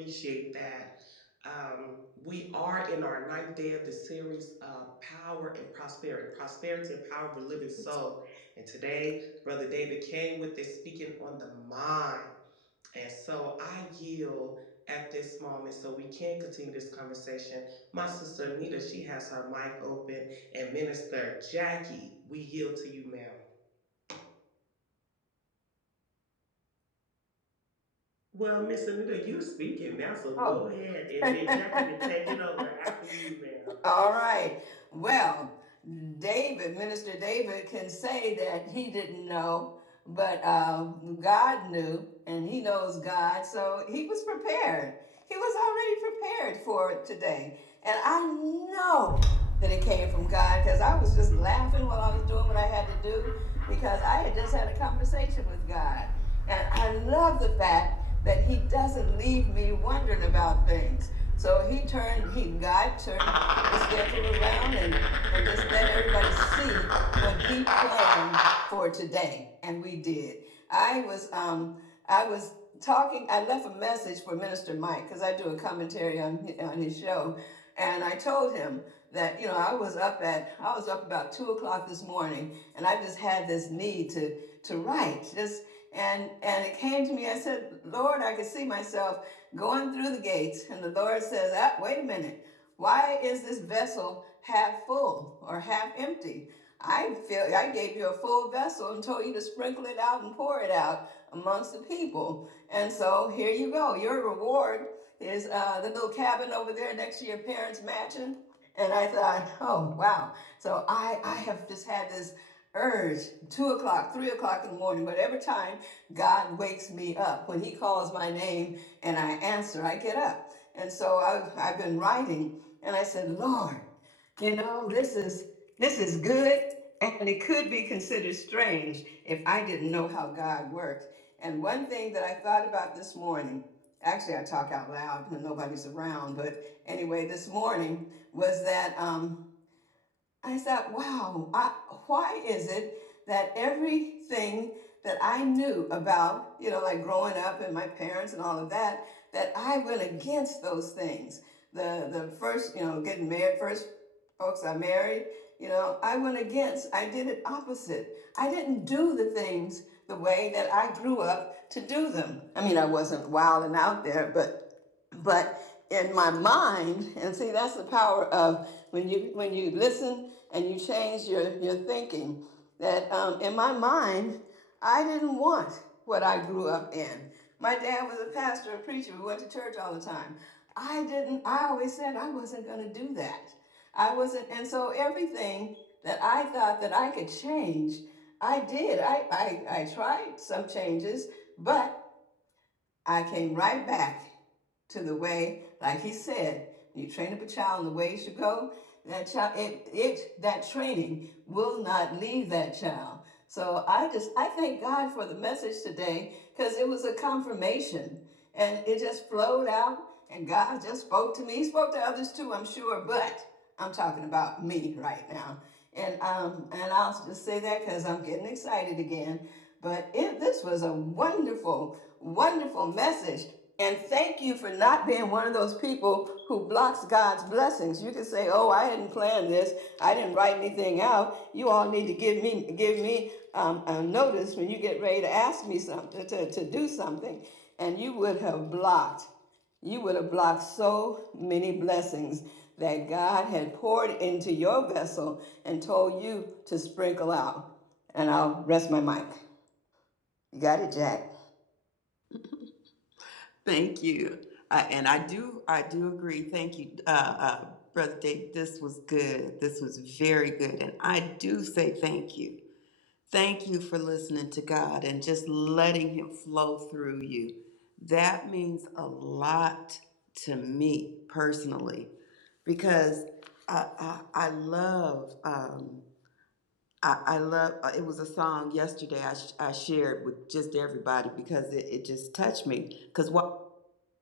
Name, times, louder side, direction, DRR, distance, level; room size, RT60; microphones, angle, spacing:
voice 1, 0.0-12.3 12.9-14.5 14.9-23.4 24.1-24.2 28.3-33.8, equal, 45° right, 0 dB, 2.0 m, -37 dB
voice 2, 31.2-32.7 33.1-33.3 33.8-35.5 35.8-39.7 40.1-44.9 45.3-49.3 49.6-56.1 56.5-57.9 58.2-65.0 65.3-66.9 67.2-68.4 68.7-71.7 72.1-72.5 72.8-78.8 79.1-84.3 84.6-92.3 92.8-94.2 94.4-96.4 96.8-102.4 102.7-104.9 105.2-108.4 108.8-120.4 120.7-122.5 122.8-123.8 124.4-125.4 125.8-126.6 127.0-131.0 131.4-133.7 134.0-136.6 136.9-138.0 138.3-139.4 140.4-142.9 143.3-144.7 145.0-151.4 151.7-153.8 154.4-155.3 155.6-158.0 158.3-159.8 160.1-161.4 161.7-164.5 165.1-170.2 170.5-172.4 172.8-174.4 174.8-175.8 176.1-177.3 177.6-183.4 183.9-185.7 186.0-188.0 188.4-191.3 191.6-191.9 193.1-194.3 194.9-195.5 195.8-196.6 196.9-198.7 199.0-201.2 201.5-203.2 203.5-208.2 208.5-210.0 210.3-213.3 213.8-215.6 215.9-221.9 222.2-223.5 223.8-239.2 239.8-247.6 248.1-249.4 250.5-251.2, left 2 dB, 15° left, 9 dB, 0.6 m, -30 dB
Bird / Wind, 49.1-67.3, equal, 50° left, 1.5 m, -27 dB
sound 1, 63.2-68.7, left 4 dB, 65° left, 1.0 m, -27 dB
voice 3, 252.3-252.7 253.2-254.4 254.7-257.7 257.9-262.5 263.3-267.5 268.0-270.0 270.4-272.1 272.7-273.2 273.7-276.0 277.0-283.4, left 6 dB, 90° left, 14 dB, 0.5 m, -29 dB
7.0 x 5.0 x 5.5 m, 0.83 s
head